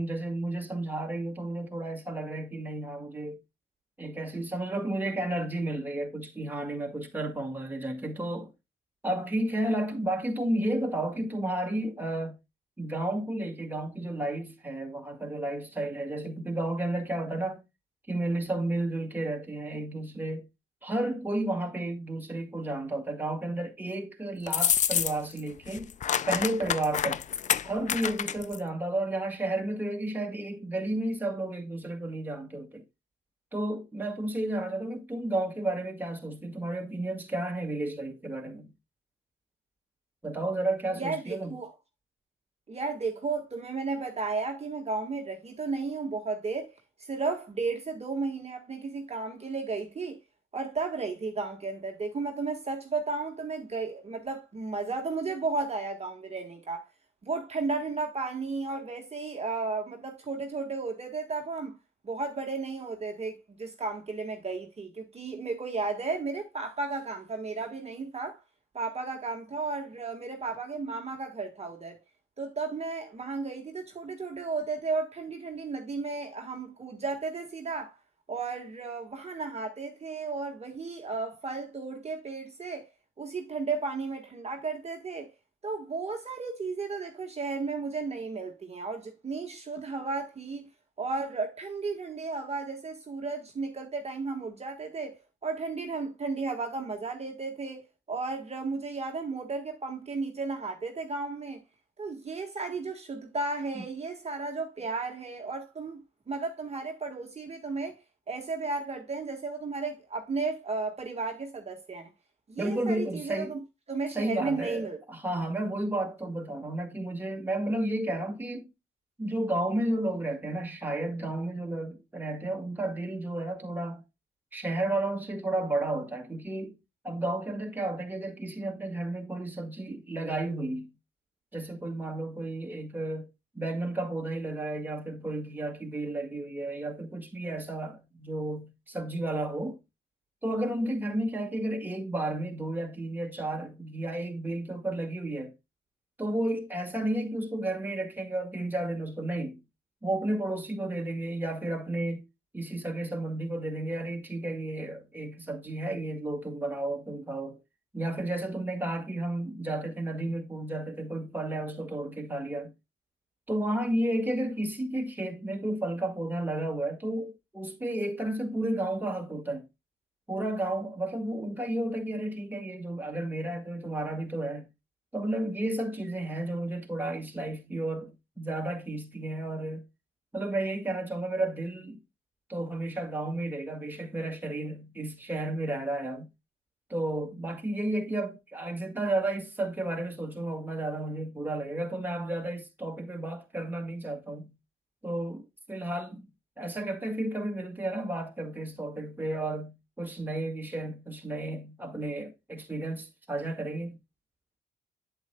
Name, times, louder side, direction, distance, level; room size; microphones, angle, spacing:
voice 1, 0.0-3.4 4.0-8.5 9.0-12.4 12.8-17.6 18.1-20.5 20.8-25.9 26.3-27.2 27.6-32.8 33.5-38.7 40.2-41.6 103.8-103.9 112.6-113.6 114.1-118.6 119.2-124.0 124.5-126.8 127.0-130.9 131.5-133.3 133.5-139.8 140.4-145.5 146.2-149.6 150.0-152.3 152.5-157.6 157.9-162.7 163.5-169.6 170.3-174.7 175.1-179.9 180.3-182.0 182.5-186.3 186.9-194.5 195.0-196.3 196.6-204.0, right 1 dB, 10° right, 1.9 m, -32 dB
sound 1, 24.5-25.4 25.7-28.6, left 8 dB, 40° left, 0.4 m, -27 dB
voice 2, 41.0-41.7 42.7-46.7 47.0-50.2 50.5-56.9 57.2-61.8 62.0-68.4 68.7-72.0 72.4-77.9 78.3-82.8 83.2-85.3 85.6-90.7 91.0-101.6 102.0-106.0 106.3-108.0 108.3-112.1 112.5-113.6 113.9-115.0, right 4 dB, 30° right, 1.5 m, -34 dB
8.1 x 8.1 x 2.2 m
cardioid pair, 90°, 20 cm